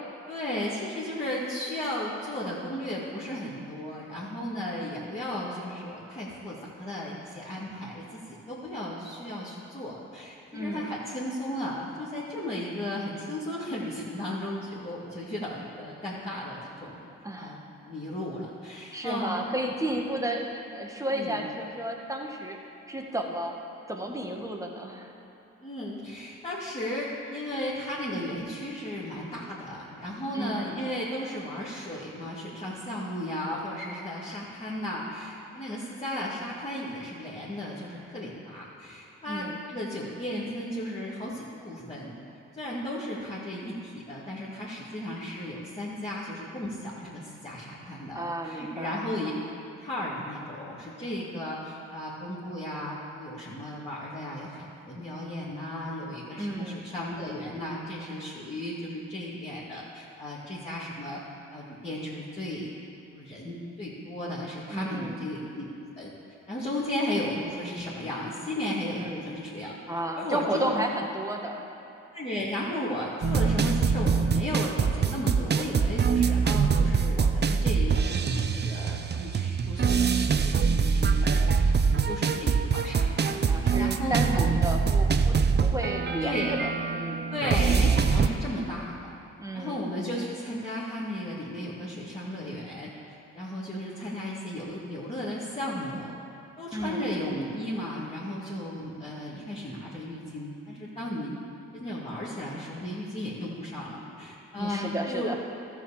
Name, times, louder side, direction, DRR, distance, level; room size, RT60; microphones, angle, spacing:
voice 1, 0.3-8.0 8.5-17.0 17.4-17.6 17.8-19.5 21.1-21.4 25.6-42.1 42.6-49.3 49.8-61.2 61.5-62.7 63.1-65.7 66.0-66.1 66.5-69.7 70.1-70.8 72.1-83.4 83.8-84.5 86.2-86.5 87.3-89.1 89.5-96.1 96.6-101.3 101.7-105.3, left 1 dB, 20° left, -8 dB, 2.4 m, -35 dB
voice 2, 10.5-10.9 17.2-17.6 18.9-22.6 22.9-23.6 23.9-25.1 30.3-30.8 39.3-39.6 47.9-49.0 56.4-56.9 64.7-65.2 68.9-69.2 69.9-71.6 83.4-87.3 89.4-89.9 96.7-97.0 104.6-105.4, right 1 dB, 10° right, 1 dB, 1.6 m, -33 dB
sound 1, 73.2-88.3, right 5 dB, 35° right, 0.6 m, -24 dB
13.5 x 4.8 x 7.3 m, 2.9 s
supercardioid pair, 50°, 31 cm